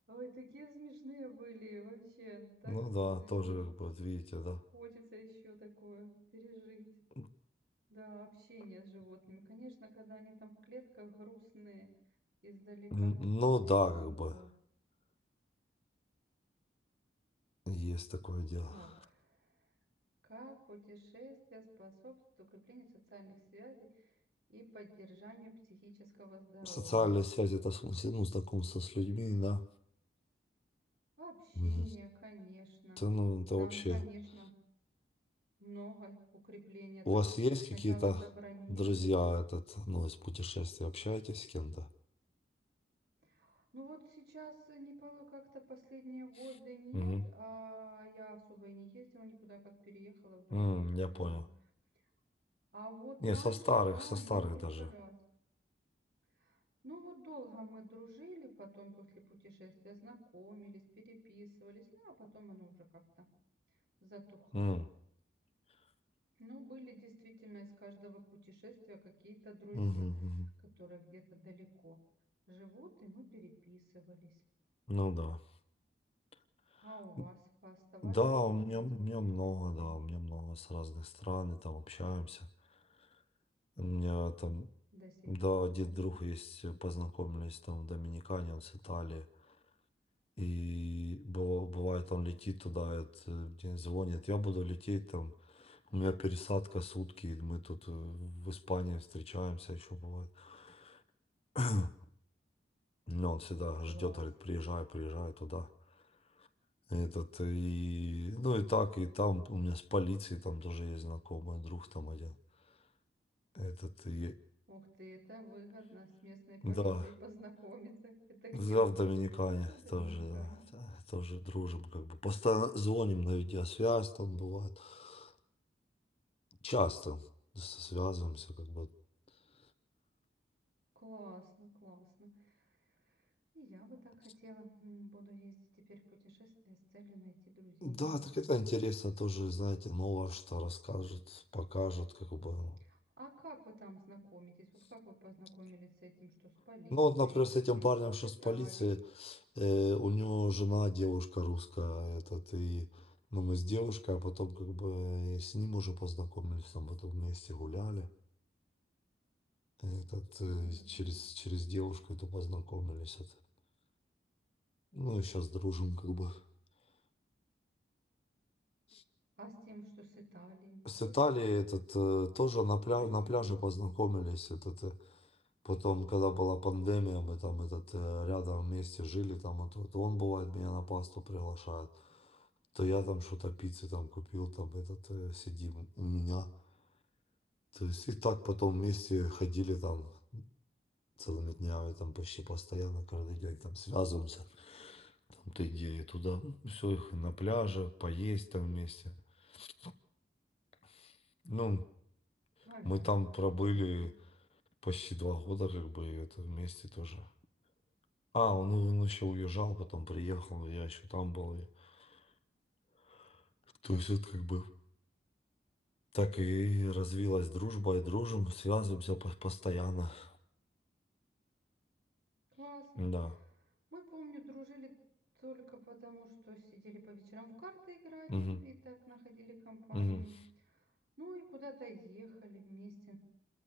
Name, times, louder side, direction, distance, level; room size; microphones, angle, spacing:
voice 1, 0.1-3.6 4.7-6.9 7.9-11.9 12.4-14.5 18.6-19.1 20.3-23.9 24.5-27.2 31.2-33.0 33.6-34.5 35.6-37.3 37.7-39.1 43.4-51.4 52.7-53.6 53.9-55.2 56.8-63.3 64.0-64.9 66.4-70.1 70.6-72.0 72.5-74.4 76.8-78.9 79.4-79.9 84.9-86.1 103.9-104.2 114.7-120.7 131.0-132.3 133.5-135.6 135.9-138.3 142.9-147.9 148.4-149.0 160.4-161.1 169.4-171.2 173.0-173.5 202.6-203.2 203.5-204.1 222.6-223.1 223.9-225.0 225.4-230.4 231.2-233.2, right 1 dB, 60° right, 5.2 m, -52 dB
voice 2, 2.7-4.6 7.2-7.3 12.9-14.4 17.7-18.9 26.6-29.6 31.6-31.8 33.0-34.0 37.1-38.2 38.7-41.9 46.9-47.2 50.5-51.5 53.2-54.9 64.5-64.9 69.7-70.5 74.9-75.4 77.2-77.3 78.0-82.5 83.8-84.7 85.3-89.3 90.4-101.0 101.5-101.9 103.1-105.7 106.4-106.5 106.9-112.3 113.5-114.4 116.6-117.1 118.5-125.3 126.6-127.2 127.5-128.9 137.8-142.8 146.9-158.1 159.8-163.3 164.9-166.4 168.9-169.0 170.8-175.2 175.6-182.4 182.7-186.5 187.7-190.4 191.2-199.1 199.4-199.9 200.8-201.1 201.4-201.8 202.9-204.1 204.8-207.3 208.3-212.2 213.1-213.4 213.8-214.7 216.1-220.3 223.0-223.4 228.3-228.6 229.9-230.2, left 1 dB, 35° left, 0.9 m, -36 dB
29.0 x 14.0 x 6.8 m
head